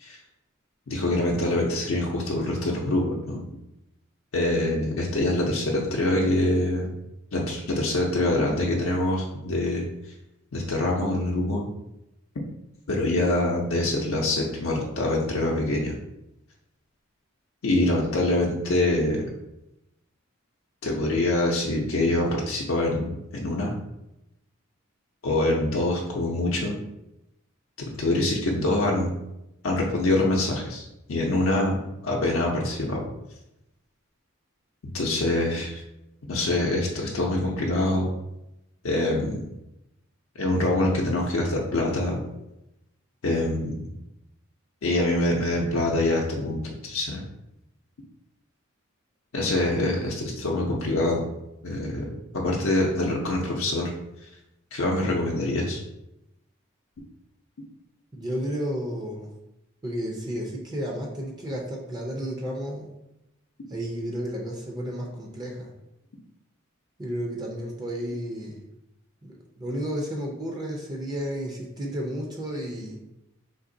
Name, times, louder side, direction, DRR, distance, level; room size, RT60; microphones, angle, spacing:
voice 1, 0.9-3.4 4.3-6.9 7.3-9.8 10.5-11.7 12.9-15.9 17.6-19.2 20.8-23.7 25.2-26.8 27.8-29.1 29.6-31.8 32.0-33.1 34.8-35.8 36.3-38.1 38.8-39.4 40.4-42.2 43.2-43.8 44.8-47.2 49.3-51.2 51.6-52.1 52.3-53.9 54.2-54.3 54.7-55.8, left 1 dB, 85° left, -2 dB, 0.6 m, -25 dB
voice 2, 58.2-59.3 59.8-62.9 63.7-65.7 67.0-68.6 69.2-73.0, equal, 20° right, -1 dB, 0.5 m, -32 dB
3.9 x 2.8 x 2.6 m, 0.89 s
head